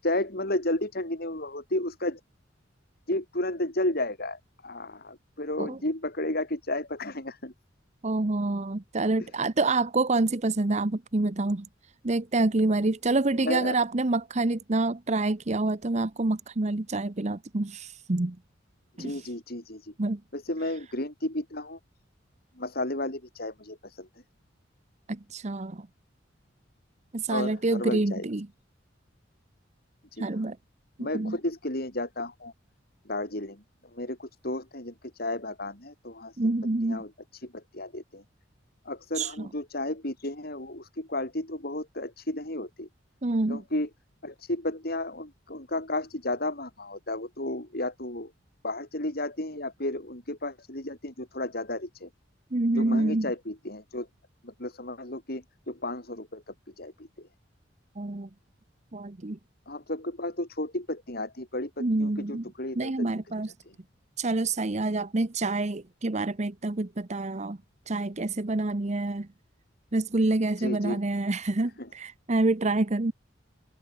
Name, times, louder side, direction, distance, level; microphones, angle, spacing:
voice 1, 0.0-2.2 3.1-7.5 13.4-13.7 19.0-19.9 20.3-21.8 22.6-24.1 27.3-28.2 30.1-30.3 31.0-32.5 33.0-33.6 33.9-36.5 36.8-38.2 38.8-42.9 43.5-43.9 44.2-48.3 48.6-52.1 52.7-54.1 54.4-56.4 56.8-57.3 59.7-63.1 70.6-71.0 71.8-71.9, left 1 dB, 55° left, 6.2 m, -33 dB
voice 2, 8.0-11.7 12.0-18.4 19.0-19.3 20.0-20.2 25.1-25.9 27.1-28.5 30.2-30.6 31.0-31.4 36.4-37.0 39.1-39.5 43.2-43.6 52.5-53.3 58.0-58.3 58.9-59.4 61.8-62.4 62.8-63.5 64.2-67.6 67.9-69.3 69.9-73.1, right 2 dB, 35° right, 0.9 m, -27 dB
head